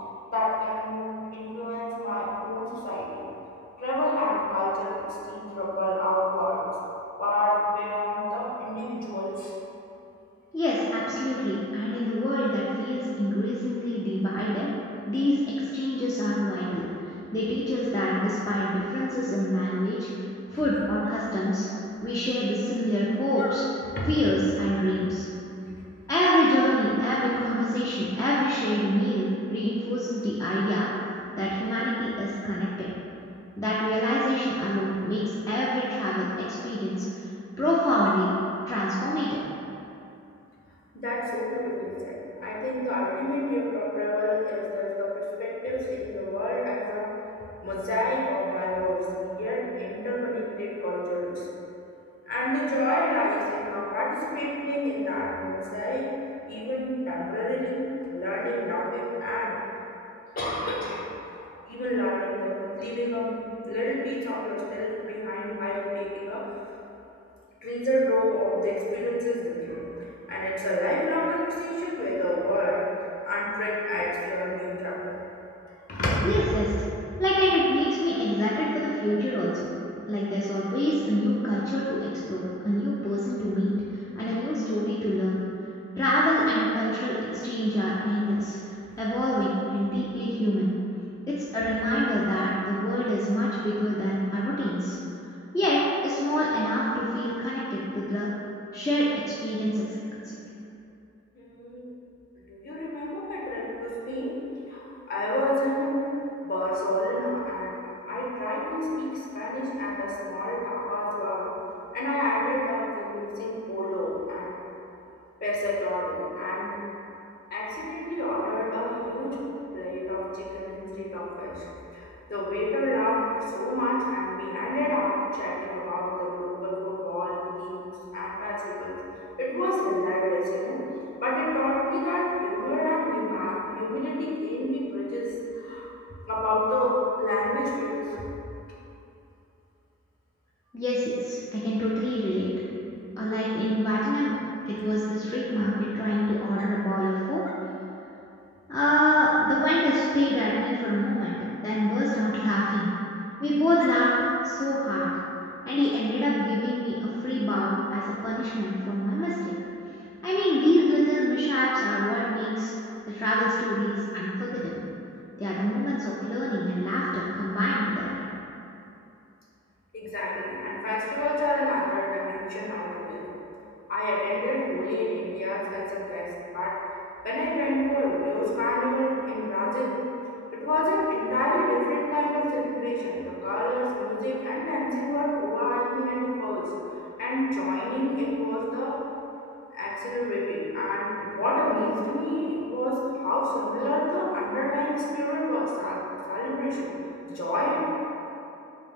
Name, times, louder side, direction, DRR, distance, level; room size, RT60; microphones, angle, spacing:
voice 1, 0.3-3.3 3.8-6.6 7.2-9.5 20.5-20.6 23.4-23.5 24.0-24.1 40.9-47.1 47.6-51.5 52.3-56.1 56.5-59.6 60.4-63.4 63.6-66.5 67.6-72.9 73.2-75.1 75.9-76.3 101.3-101.9 102.5-104.3 104.7-106.0 106.4-111.5 111.9-114.5 115.4-116.7 117.5-119.4 119.7-121.6 121.9-128.9 129.4-130.8 131.2-135.9 136.3-138.2 153.8-153.9 155.6-155.8 169.9-173.4 173.9-176.3 176.5-176.8 177.2-180.0 180.5-186.7 187.2-189.0 189.7-196.9 197.3-197.8, left 1 dB, 50° left, -5 dB, 0.7 m, -28 dB
voice 2, 10.5-14.7 15.1-20.1 20.5-21.7 22.0-23.6 24.0-25.3 26.1-30.9 31.3-32.9 33.6-37.3 37.6-38.3 38.7-39.4 76.2-76.7 77.2-79.6 80.1-85.4 86.0-90.7 91.3-95.0 95.5-95.8 96.0-98.3 98.7-100.4 140.7-142.5 143.2-144.3 144.7-147.4 148.7-152.9 153.4-155.1 155.7-159.4 160.2-164.8 165.4-168.2, equal, 15° left, -8 dB, 0.3 m, -26 dB
3.9 x 2.6 x 3.3 m, 2.8 s
head